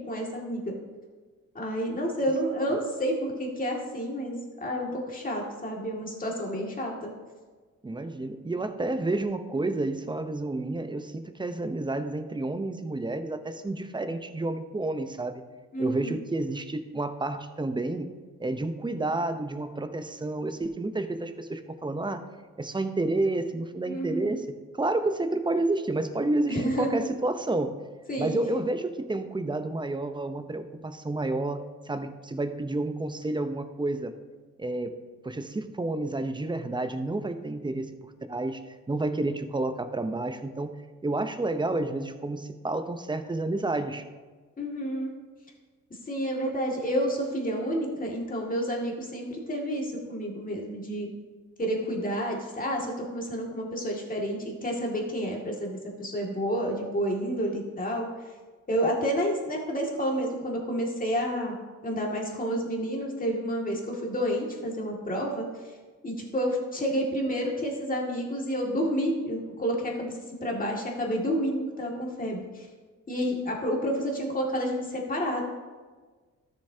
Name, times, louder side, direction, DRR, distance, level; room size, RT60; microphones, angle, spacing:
voice 1, 0.1-0.7 1.5-7.1 15.7-16.2 23.9-24.3 26.5-27.1 28.1-28.4 44.6-45.1 46.1-51.1 51.6-58.1 58.7-61.6 61.8-65.5 66.0-70.1 70.4-72.7 73.1-75.4, equal, 30° left, -1 dB, 2.2 m, -30 dB
voice 2, 7.8-15.4 15.8-18.1 18.4-22.2 22.6-24.4 24.8-27.8 28.2-34.1 34.6-34.9 35.2-37.9 38.2-38.6 38.9-40.7 41.0-44.0, right 2 dB, 15° right, 9 dB, 0.7 m, -30 dB
13.0 x 6.8 x 2.8 m, 1.4 s
cardioid pair, 90°, 30 cm